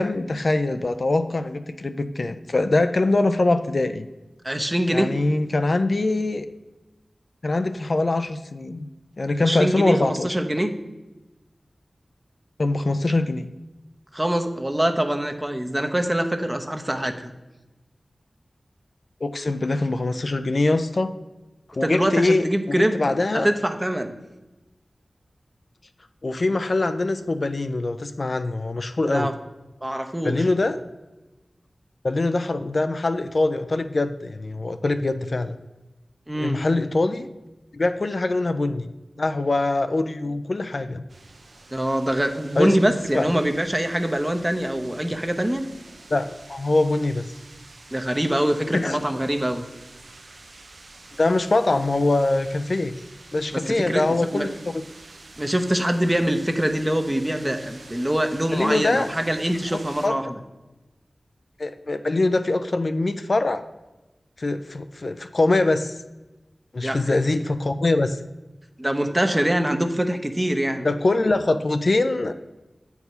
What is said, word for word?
تخيل بقى، توقع انا جبت كريب بكام. فده الكلام ده وانا في رابعه ابتدائي. عشرين جنيه. يعني كان عندي كان عندي في حوالي عشر سنين، يعني كان في عشرين جنيه خمستاشر ألفين وأربعتاشر. جنيه كان ب خمستاشر جنيه. خمس والله. طب انا كويس، ده انا كويس ان انا فاكر اسعار ساعتها. اقسم بالله كان ب خمستاشر جنيه يا اسطى. انت وجبت دلوقتي عشان ايه تجيب وجبت كريب بعدها. هتدفع ثمن. وفي محل عندنا اسمه بالينو، لو تسمع عنه، هو مشهور لا قوي. ما بالينو اعرفوش. ده بالينو ده حر... ده محل ايطالي، ايطالي بجد، يعني هو ايطالي بجد فعلا. محل امم. ايطالي بيبيع كل حاجه لونها بني، قهوه، اوريو، كل حاجه. اه ده غ... ايس بني بس، كريم يعني هو ما بقى. بيبيعش اي حاجه بالوان تانية او اي حاجه تانية؟ لا، هو بني بس. ده غريبه قوي، فكره المطعم غريبه قوي. ده مش مطعم، هو كافيه. مش بس كافيه، ده فكره هو كل. ما شفتش حد بيعمل الفكرة دي، اللي هو بيبيع ده اللي هو لون بالينو معين أو ده حاجة لقيت فيه تشوفها مرة اكتر واحدة. بالينو ده فيه اكتر من مية فرع في في في, في القوميه بس، مش في يعني الزقازيق، في القوميه بس. ده منتشر يعني عندكم، فاتح كتير ده يعني؟ كل خطوتين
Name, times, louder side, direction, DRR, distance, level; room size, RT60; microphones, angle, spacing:
voice 1, 0.0-4.1 4.9-6.5 7.4-8.9 9.2-10.3 12.6-13.5 19.2-21.1 21.7-23.5 26.2-29.3 30.2-30.8 32.0-35.6 36.3-37.3 37.7-38.9 39.2-41.0 42.6-42.8 43.1-43.3 46.1-47.3 48.7-49.0 51.2-53.0 53.3-54.5 58.5-59.1 60.0-60.1 61.6-63.6 64.4-65.9 66.7-68.2 70.8-72.5, left 2 dB, 60° left, 9 dB, 0.4 m, -23 dB
voice 2, 4.4-5.1 9.4-10.7 14.1-17.3 21.8-23.0 23.4-24.2 29.1-29.3 29.8-30.5 36.3-36.6 41.7-45.6 47.9-49.6 53.5-54.0 54.3-54.5 55.4-60.4 66.8-67.2 68.8-70.9, right 1 dB, 20° right, 6 dB, 0.8 m, -24 dB
sound 1, 41.1-60.1, right 2 dB, 75° right, 0.7 m, -47 dB
7.9 x 4.7 x 5.5 m, 1.1 s
wide cardioid pair, 50°, 0 cm